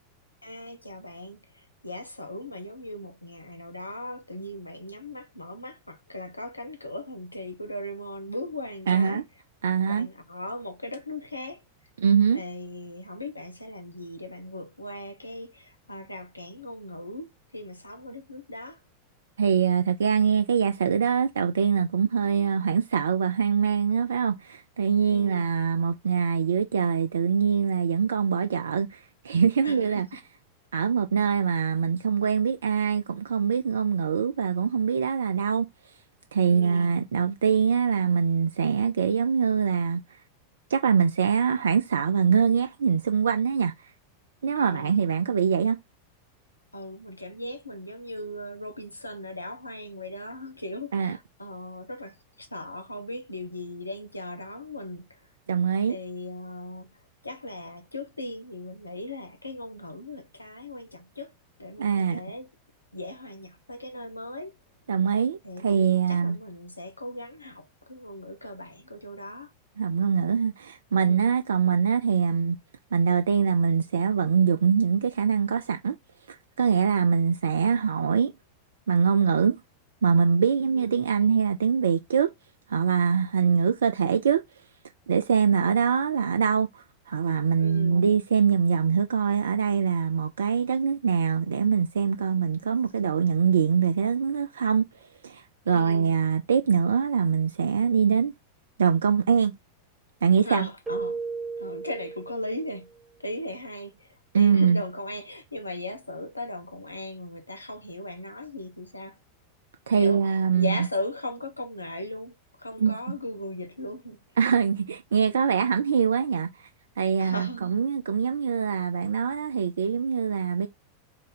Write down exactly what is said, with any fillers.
A, chào bạn. Giả sử mà giống như một ngày nào đó tự nhiên bạn nhắm mắt, mở mắt hoặc là có cánh cửa thần kỳ của Doraemon bước qua một À há, cái, à há. bạn ở một cái đất nước khác, Ừm hứm. thì hổng biết bạn sẽ làm gì để bạn vượt qua cái, ờ, rào cản ngôn ngữ khi mà sống ở đất nước đó? Thì, à, thật ra nghe cái giả sử đó đầu tiên là cũng hơi, ơ, hoảng sợ và hoang mang á, phải hông? Tự nhiên Ừm. là một ngày giữa trời tự nhiên là dẫn con bỏ chợ, kiểu, giống như là, ở một nơi mà mình không quen biết ai, cũng không biết ngôn ngữ và cũng hông biết đó là đâu. Thì, Ừm. à, đầu tiên á là mình sẽ, kiểu, giống như là, chắc là mình sẽ hoảng sợ và ngơ ngác nhìn xung quanh á nhỉ? Nếu mà bạn thì bạn có bị vậy hông? Ừ, mình cảm giác mình giống như, ơ, Robinson ở đảo hoang vậy đó, kiểu, À. ờ, rất là sợ không biết điều gì đang chờ đón mình. Đồng ý. Thì, ờ, chắc là trước tiên thì mình nghĩ là cái ngôn ngữ là cái quan trọng nhất để mình có À. thể dễ hòa nhập với cái nơi mới. Đồng ý, Thì, thì, ờ, chắc là à mình sẽ cố gắng học cái ngôn ngữ cơ bản của chỗ đó. Học ngôn ngữ ha. Mình Ừm. á còn mình á thì, ừm, mình đầu tiên là mình sẽ vận dụng những cái khả năng có sẵn, có nghĩa là mình sẽ hỏi bằng ngôn ngữ mà mình biết giống như Ừm. tiếng Anh hay là tiếng Việt trước, hoặc là hình ngữ cơ thể trước, để xem là ở đó là ở đâu, hoặc là mình Ừm. đi xem vòng vòng thử coi ở đây là một cái đất nước nào để mình xem coi mình có một cái độ nhận diện về cái đất nước đó không. Rồi, Ừm. à, tiếp nữa là mình sẽ đi đến đồn công an, bạn nghĩ sao? Ờ, ờ, ờ, cái này cũng có lý nè, ý này hay, đi đến Ừm. đồn công an. Nhưng mà giả sử tới đồn công an mà người ta không hiểu bạn nói gì thì sao? Thì, Kiểu, ờm giả sử không có công nghệ luôn, không Ừm có hừm. Google Dịch luôn. Ờ, nghe có vẻ hẩm hiu quá nhỉ? Thì, à, cũng cũng giống như là bạn nói đó thì, kiểu, giống như là, bây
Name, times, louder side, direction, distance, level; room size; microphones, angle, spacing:
voice 1, 0.4-9.2 9.9-11.6 12.3-18.8 25.1-25.4 29.6-30.1 36.5-36.8 44.5-45.0 46.7-55.3 55.8-61.3 61.6-62.5 62.9-64.6 65.4-69.5 71.0-71.2 80.6-81.0 87.6-88.1 95.7-96.1 100.4-101.2 101.6-102.9 103.2-109.2 109.9-114.2 117.2-117.7, left 1 dB, 85° left, 0.7 m, -38 dB
voice 2, 8.9-9.2 9.6-10.1 12.0-12.4 19.4-30.2 30.7-35.7 36.3-40.2 40.7-43.9 44.4-45.8 50.9-51.2 55.5-56.0 61.8-62.2 64.9-66.4 69.8-72.6 72.9-75.9 76.3-78.3 78.9-79.6 80.0-82.3 82.7-84.4 85.1-94.8 95.2-98.3 98.8-99.5 100.2-100.7 104.3-104.8 109.9-110.8 112.8-113.0 114.4-116.7 117.0-120.7, right 6 dB, 65° right, 0.3 m, -23 dB
Keyboard (musical), 100.9-102.9, right 4 dB, 10° right, 0.9 m, -34 dB
3.7 x 2.6 x 3.8 m
figure-of-eight pair, 90°, 0 cm